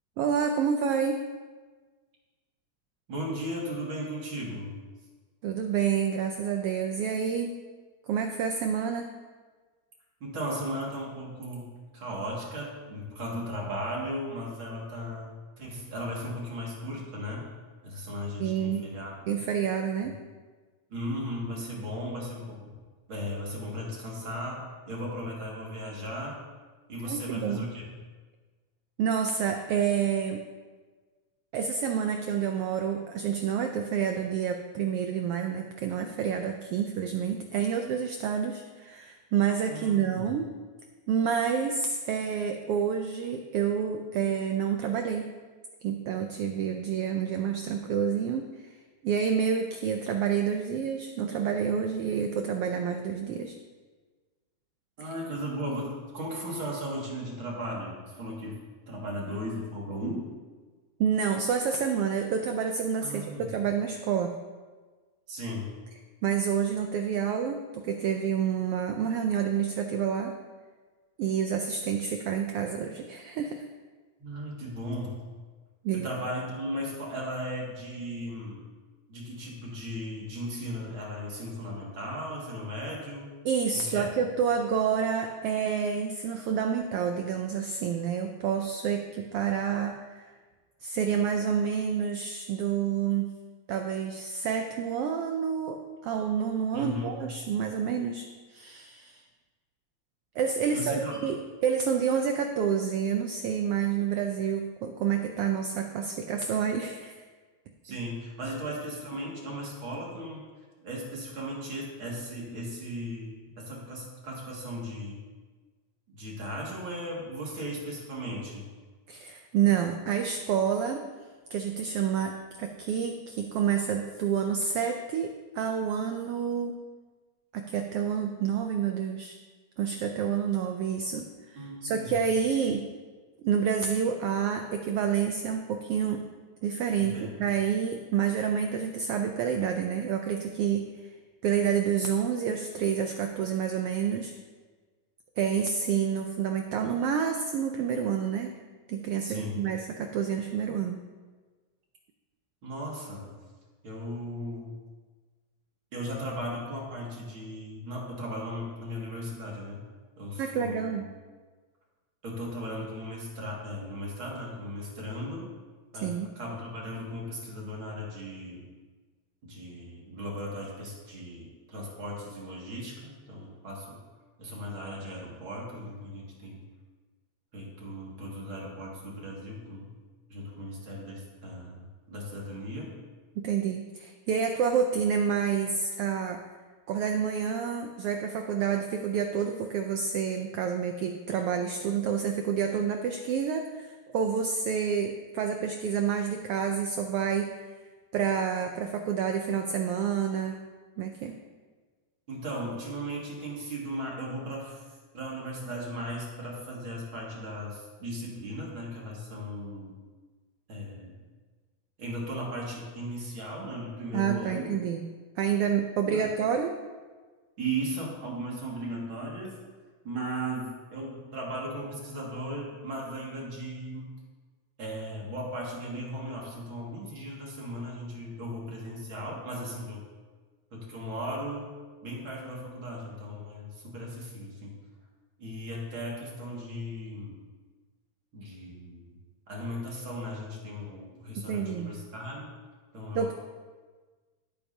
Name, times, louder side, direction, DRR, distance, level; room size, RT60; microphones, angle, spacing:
voice 1, 0.2-1.2 5.4-7.5 8.1-9.1 18.4-18.9 19.3-20.1 27.0-27.7 29.0-30.4 31.5-40.5 41.1-45.3 45.8-48.5 49.0-53.6 61.0-64.3 66.2-70.3 71.2-73.6 75.8-76.1 83.4-90.2 90.8-93.3 93.7-99.2 100.4-107.1 119.1-121.1 121.5-126.8 127.5-129.4 129.8-132.9 133.4-136.3 136.6-140.9 141.4-144.3 145.4-148.5 148.9-151.0 160.4-161.0 165.9-166.3 183.4-186.4 186.9-197.5 198.1-200.6 201.0-201.4 214.1-215.0 215.4-216.7 241.5-241.9 243.1-243.3, right 7 dB, 90° right, 5 dB, 1.3 m, -28 dB
voice 2, 3.1-4.7 10.2-17.5 17.8-19.4 20.0-20.1 20.9-22.7 23.1-26.4 26.9-27.9 39.7-40.3 55.0-58.6 58.9-60.3 63.0-63.5 65.3-65.7 74.2-75.2 75.9-78.6 79.1-83.3 83.7-84.1 96.7-97.2 100.7-101.3 107.8-110.4 110.8-115.2 116.1-118.7 131.5-132.1 137.0-137.4 149.2-149.6 152.6-153.3 153.8-154.8 155.9-159.9 160.2-161.0 162.2-165.5 165.9-168.7 169.4-174.0 174.4-176.6 177.5-180.0 180.3-183.0 202.3-209.9 210.7-211.2 212.0-214.8 216.0-216.2 217.6-219.6 220.0-224.1 224.8-230.0 230.7-231.7 232.0-234.8 235.4-237.4 238.3-239.2 239.5-242.5 242.9-243.3, equal, 45° right, -3 dB, 2.7 m, -36 dB
17.0 x 8.7 x 2.8 m, 1.4 s
omnidirectional pair, 3.3 m